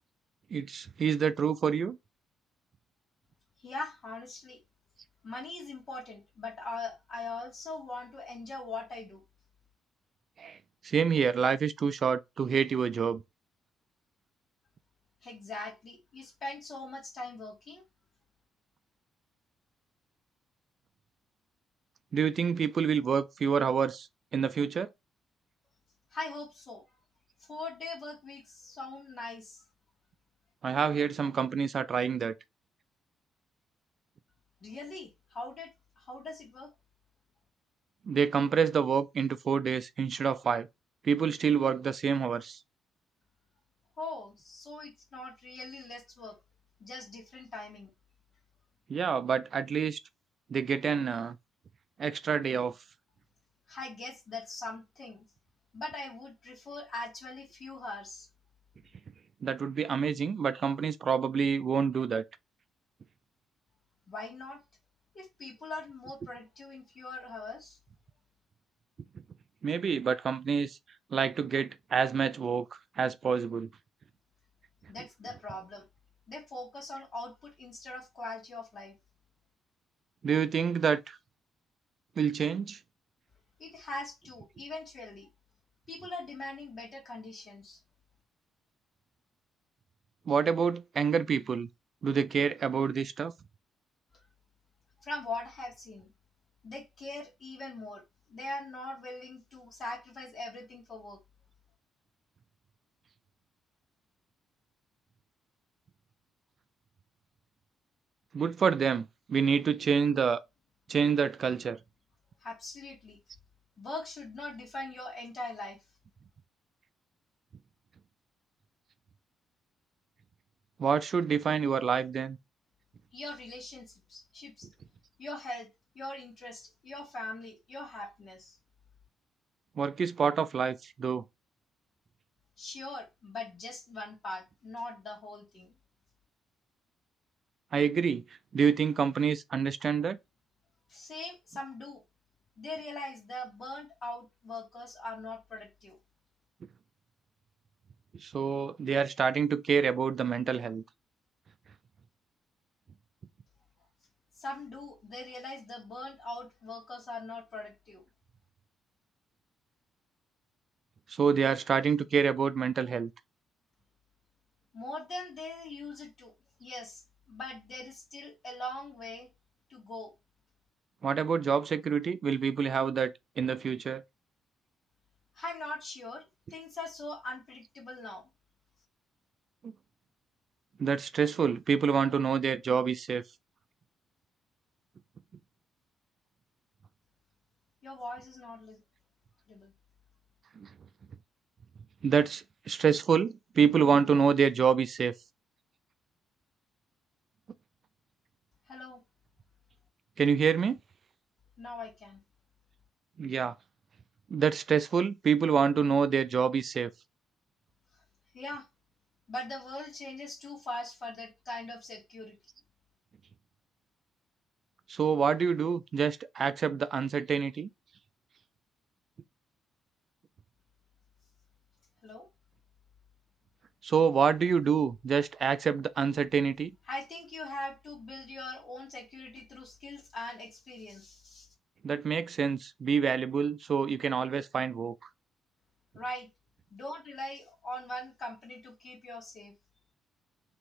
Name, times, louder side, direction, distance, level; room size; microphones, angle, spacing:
voice 1, 0.5-2.0 10.4-10.6 10.8-13.2 22.1-24.1 24.3-24.9 30.6-32.3 38.1-40.7 41.0-42.6 48.9-50.0 50.5-51.4 52.0-52.7 59.4-62.2 69.6-70.8 71.1-73.7 80.2-81.2 82.2-82.8 90.3-91.7 92.0-93.3 108.3-110.4 110.9-111.8 120.8-122.4 129.8-131.2 137.7-138.2 138.5-140.2 148.1-150.8 161.1-163.1 171.0-174.0 179.6-179.7 180.8-183.2 190.6-190.7 192.0-195.1 200.2-200.8 203.2-203.5 204.3-206.9 214.9-217.7 223.8-226.7 231.8-235.0, right 6 dB, 50° right, 0.4 m, -27 dB
voice 2, 3.6-4.6 5.2-9.2 15.2-17.8 26.1-26.9 27.4-29.6 34.6-36.7 44.0-46.4 46.8-47.9 53.7-55.3 55.7-58.3 64.1-64.6 65.1-67.8 74.9-75.9 76.3-79.0 83.6-85.3 85.9-87.8 95.0-96.1 96.6-98.0 98.3-101.2 112.4-113.2 113.8-115.8 123.1-124.7 125.2-125.7 125.9-128.6 132.6-135.7 140.9-142.0 142.6-146.0 154.4-158.0 164.7-166.3 166.6-167.0 167.3-169.3 169.7-170.1 175.4-176.3 176.5-178.3 187.8-188.8 189.5-189.7 198.7-199.0 201.6-202.2 208.3-208.7 209.3-212.4 222.0-222.3 226.9-231.5 235.9-236.3 236.7-239.5, left 2 dB, 45° left, 2.2 m, -41 dB
3.5 x 3.1 x 4.5 m
cardioid pair, 90°, 0 cm